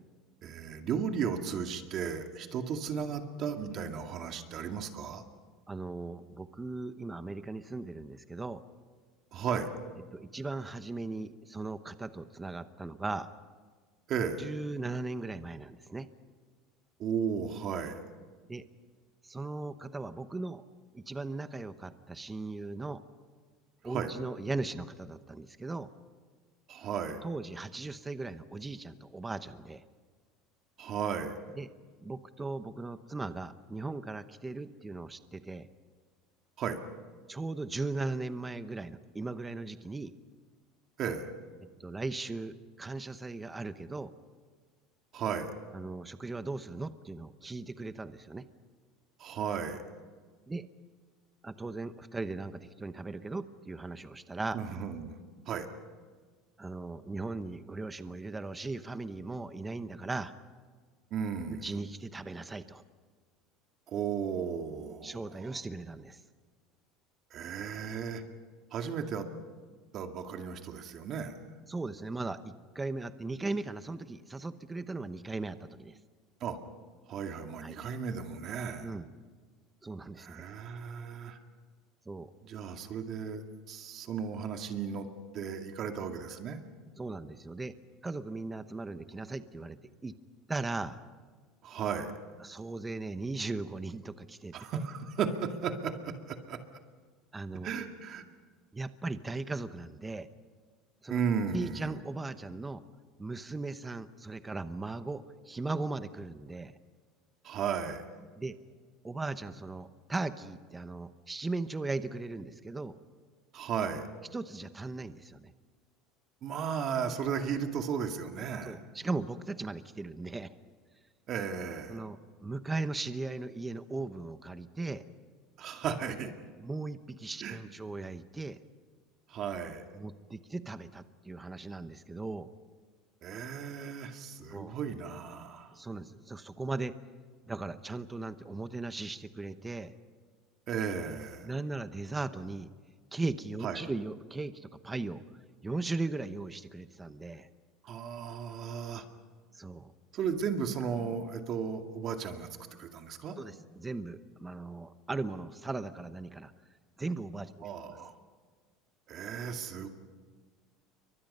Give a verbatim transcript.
えー料理を通じて人とつながったみたいなお話ってありますか？あの、僕、今アメリカに住んでるんですけど、はい。えっと、一番初めにその方と繋がったのが、ええ。じゅうななねんぐらい前なんですね。おお、はい。で、その方は僕の一番仲良かった親友のおはい。家の家主の方だったんですけど、はい。当時はちじゅっさいぐらいのおじいちゃんとおばあちゃんで、はい。で、僕と僕の妻が日本から来てるっていうのを知ってて、はい。ちょうどじゅうななねんまえぐらいの、今ぐらいの時期に、ええ。えっと、来週感謝祭があるけど、はい。あの、食事はどうするのっていうのを聞いてくれたんですよね。はい。で、あ、当然ふたりでなんか適当に食べるけどっていう話をしたうら、ん。はい。あの、日本にご両親もいるだろうし、ファミリーもいないんだから、ううちにん。来て食べなさいと、お招待をしてくお。れたんです。ええ。初めて会ったばかりの人ですよね。そうですね、まだいっかいめ会ってにかいめかな、その時誘ってくれたのはにかいめ会った時です。あ、はいはい。まあ、はい。にかいめでもね。うん。そうなんですへよ。え。そう。じゃあ、それで、そのお話に乗って行かれたわけですね。そうなんですよ。で、家族みんな集まるんで来なさいって言われて行ったら、はい。総勢ね、にじゅうごにんとか来てて、あの、やっぱり大家族なんで、そうのおじいちゃん、ん。おばあちゃんの娘さん、それから孫、ひ孫まで来るんで、はで、おばあちゃんその、ターキーってあの、七面鳥を焼いてくれるんですけど、い。は一つじゃ足んないんですよね。い。まあ、それだけいるとそうですよそう。しね。かも僕たちまで来てるんで、えその、え。向かいの知り合いの家のオーブンを借りて、はい。もう一匹七面鳥を焼いて、はい。持ってきて食べたっていう話なんですけど、ええ、すそごいうな。そうなんです。そそこまで、だからちゃんとなんておもてなししてくれて、えなんなえ。らデザートにケーキ4はい。種類をケーキとかパイをよん種類ぐらい用意してくれてたんで、ああ。そう。それ全部その、えっと、おばあちゃんが作ってくれたんですか？そうです。全部、ま、あの、あるもの、サラダから何から、全部おばあちゃんがやってます。ああ。ええ、す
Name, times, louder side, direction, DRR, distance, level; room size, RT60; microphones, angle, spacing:
voice 1, 0.4-5.2 9.3-9.7 14.1-14.5 17.0-18.0 23.8-24.1 26.7-27.2 30.8-31.4 36.6-36.8 41.0-41.3 45.1-45.5 49.2-49.8 54.5-55.2 55.5-55.7 61.1-61.7 63.9-65.6 67.3-68.2 68.7-69.3 69.9-71.4 76.4-76.6 77.1-78.9 80.2-81.4 82.4-83.4 83.7-85.1 85.3-86.6 91.6-92.1 94.5-96.6 97.6-98.2 101.1-101.8 107.4-108.1 113.5-114.1 116.4-118.8 121.3-122.0 125.6-126.3 127.4-127.6 129.3-129.9 133.2-135.8 140.7-141.5 143.6-143.8 147.8-149.0 150.1-152.5 152.8-153.4 157.6-158.1 159.1-159.9, right 7 dB, 40° right, 5 dB, 2.2 m, -35 dB
voice 2, 5.7-8.6 10.1-13.3 14.4-16.1 18.5-18.7 19.2-20.6 20.9-23.0 23.8-25.9 27.2-29.8 31.6-31.7 32.0-35.7 37.3-40.1 41.8-44.1 45.7-48.4 50.5-50.7 51.4-54.6 56.6-60.3 61.6-62.8 65.0-66.2 71.7-76.0 77.6-77.8 78.8-79.1 79.8-80.4 82.1-82.3 87.0-87.8 88.0-89.8 90.0-90.1 90.5-91.0 92.4-94.5 97.3-97.7 98.7-100.3 101.0-101.2 101.5-102.8 103.2-106.7 108.3-108.6 109.0-113.0 114.3-115.5 118.6-120.5 121.9-125.0 126.6-128.6 129.9-132.5 134.5-134.8 135.7-136.9 137.5-139.9 141.4-142.7 143.1-145.2 145.6-147.5 149.5-149.9 153.4-156.5 157.0-158.0, right 3 dB, 10° right, 11 dB, 0.9 m, -38 dB
29.0 x 24.0 x 5.5 m, 1.5 s
supercardioid pair, 140°, 0 cm